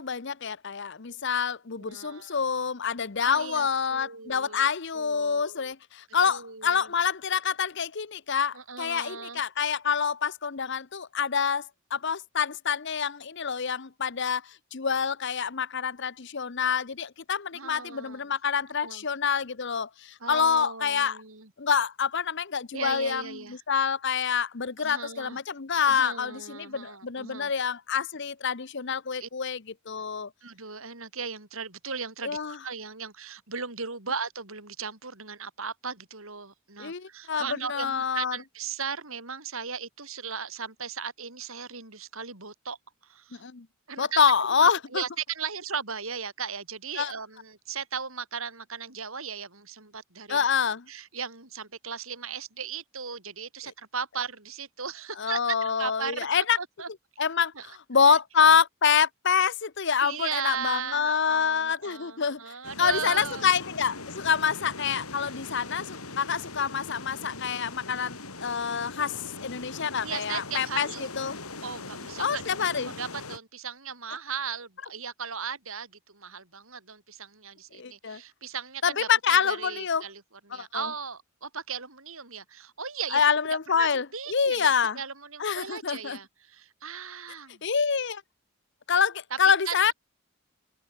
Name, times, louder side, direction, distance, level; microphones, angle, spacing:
voice 1, 0.0-14.4 14.7-21.2 21.6-29.6 29.9-30.3 32.2-32.6 36.8-38.4 43.4-43.7 44.0-45.0 47.0-47.1 50.3-50.8 55.2-56.6 57.2-57.5 57.9-62.4 62.8-68.2 68.4-69.2 69.4-70.9 71.2-71.4 72.2-72.9 77.8-78.2 78.8-80.1 80.5-80.9 83.1-85.0 85.4-86.2 87.6-88.2 88.9-89.9, left 6 dB, 55° left, 0.8 m, -26 dB
voice 2, 1.7-2.4 3.2-4.7 4.9-5.7 6.2-6.9 8.5-9.4 17.5-18.4 18.8-19.0 20.2-21.5 22.7-23.6 24.8-25.4 25.8-27.5 29.2-29.3 30.4-42.8 43.0-43.4 43.9-50.5 50.9-56.3 56.6-56.9 57.5-57.8 58.1-58.2 60.0-63.5 65.2-65.4 70.0-71.1 71.6-87.6 89.4-89.9, right 6 dB, 70° right, 5.8 m, -37 dB
sound 1, 62.6-73.4, left 3 dB, 85° left, 6.6 m, -41 dB
head